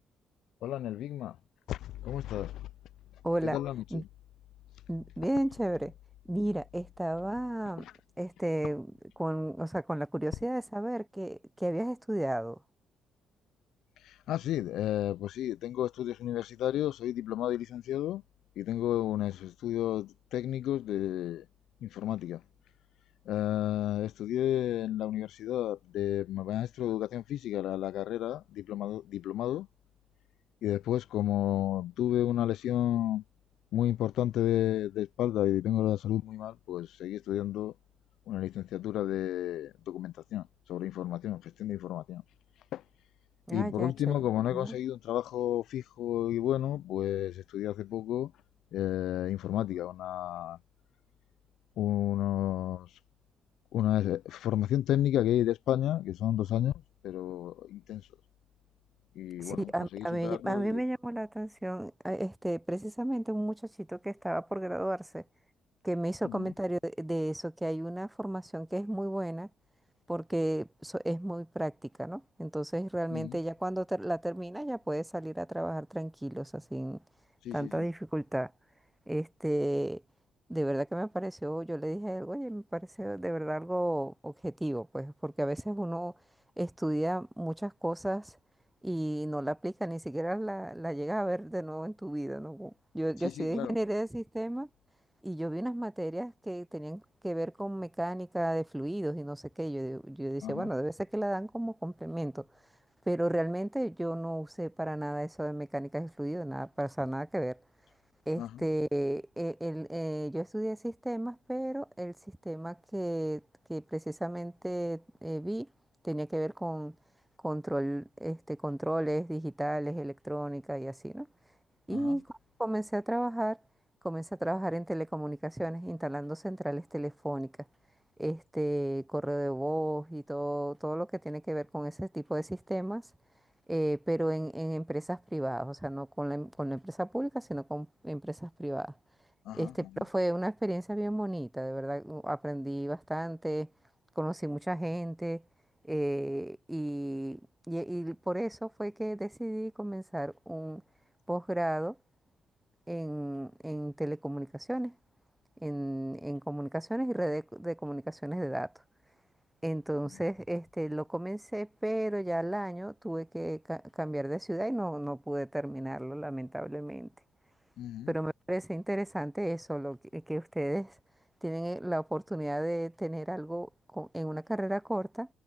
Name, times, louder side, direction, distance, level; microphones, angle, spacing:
voice 1, 0.6-1.4 1.7-2.7 3.4-4.1 5.4-5.5 7.8-7.9 8.6-8.7 14.0-18.2 18.6-21.5 21.8-22.4 23.2-29.7 30.6-33.2 33.7-37.8 38.3-42.2 42.7-42.8 43.5-48.3 48.7-50.6 51.8-53.0 53.7-58.0 59.1-60.8 66.2-66.5 73.1-73.4 77.4-77.9 93.2-93.8 100.4-100.7 108.4-108.7 121.9-122.2 139.4-140.1 160.0-160.2 167.8-168.1, left 12 dB, 80° left, 0.4 m, -32 dB
voice 2, 3.2-3.6 3.9-4.0 4.9-5.9 6.3-7.8 8.2-8.9 9.2-12.6 43.5-44.2 44.5-44.7 59.4-65.2 65.8-69.5 70.1-77.0 77.5-78.5 79.1-80.0 80.5-86.1 86.6-88.4 88.8-94.7 95.2-102.5 103.1-107.6 108.3-113.4 113.7-115.7 116.0-117.0 117.4-121.3 121.9-122.3 122.6-123.6 124.0-127.5 128.2-133.0 133.7-138.9 139.5-143.7 144.2-145.4 145.8-147.4 147.7-150.8 151.3-152.0 152.9-154.9 155.6-158.7 159.6-167.1 168.1-170.9 171.4-175.3, right 1 dB, 5° right, 0.5 m, -33 dB
cardioid pair, 90°, 0 cm